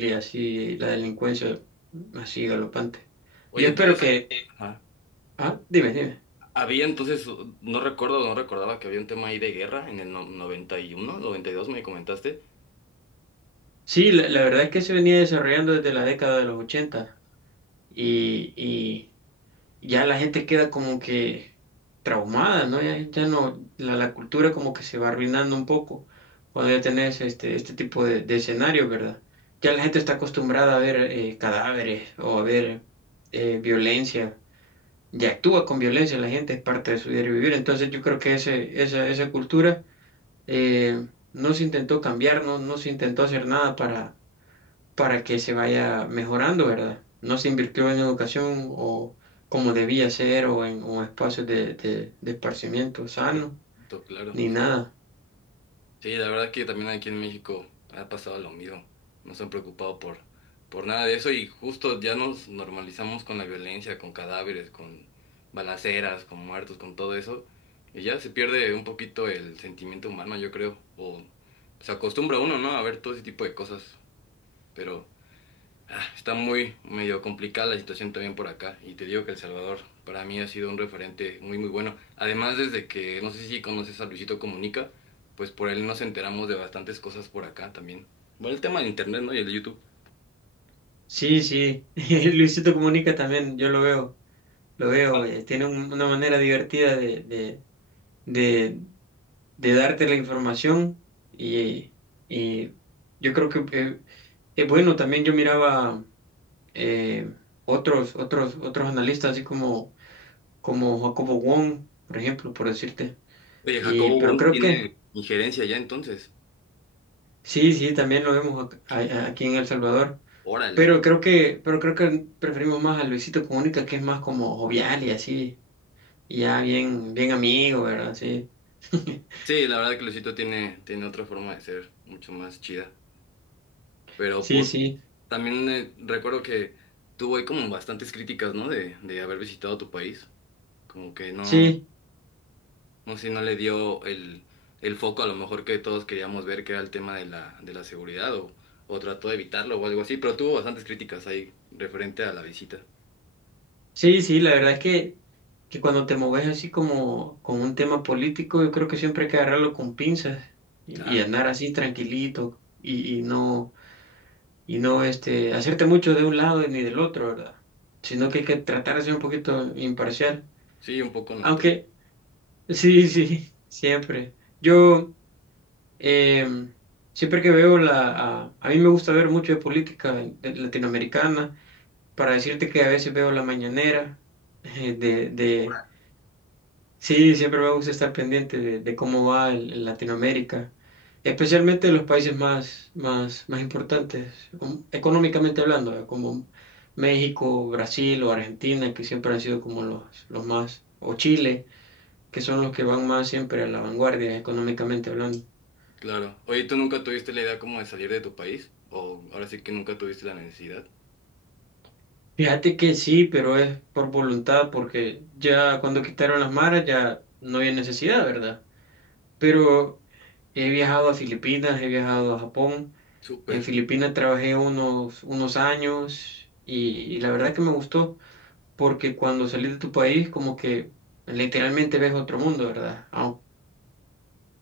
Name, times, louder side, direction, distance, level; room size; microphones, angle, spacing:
voice 1, 0.0-1.6 1.9-2.9 3.6-4.2 5.4-6.1 13.9-17.1 18.0-19.0 19.8-21.5 22.0-26.0 26.5-29.2 29.6-32.8 33.3-34.3 35.1-39.8 40.5-41.1 41.3-44.1 45.0-47.0 47.2-49.1 49.5-53.5 54.3-54.9 91.1-94.1 94.8-97.6 98.3-98.9 99.6-100.9 101.4-101.8 102.3-102.7 103.2-103.9 104.6-106.0 106.7-107.3 107.7-110.2 110.6-111.8 112.1-113.1 113.8-114.8 117.4-120.1 120.8-125.5 126.3-128.4 128.9-129.5 134.5-134.9 141.4-141.8 154.0-155.1 155.7-160.5 160.9-162.5 162.8-163.6 164.7-167.5 168.0-170.4 171.4-171.8 172.7-173.4 173.7-174.3 174.6-175.1 176.0-176.7 177.2-181.5 182.2-184.1 184.6-185.7 187.0-190.7 191.2-196.4 197.0-200.8 201.0-201.6 202.3-205.4 212.4-217.1 217.4-218.6 219.4-219.9 220.6-222.8 223.5-226.4 226.7-228.1 228.8-230.9 231.3-233.3, right 1 dB, 45° right, 1.0 m, -22 dB
voice 2, 3.5-4.8 6.5-12.4 53.3-53.4 53.9-54.4 56.0-58.8 59.2-60.2 60.7-65.0 65.5-67.4 67.9-71.3 71.8-74.0 74.8-75.0 75.9-84.9 85.4-88.0 88.4-89.8 95.1-95.2 113.6-114.9 115.1-116.3 120.5-120.8 129.5-132.9 134.2-134.7 135.3-136.7 137.2-140.3 140.9-141.7 143.1-144.4 144.8-148.5 148.9-152.8 160.9-161.2 170.8-171.7 185.6-185.8 206.0-210.9 223.2-223.7, left 6 dB, 55° left, 0.4 m, -29 dB
2.9 x 2.5 x 3.3 m
head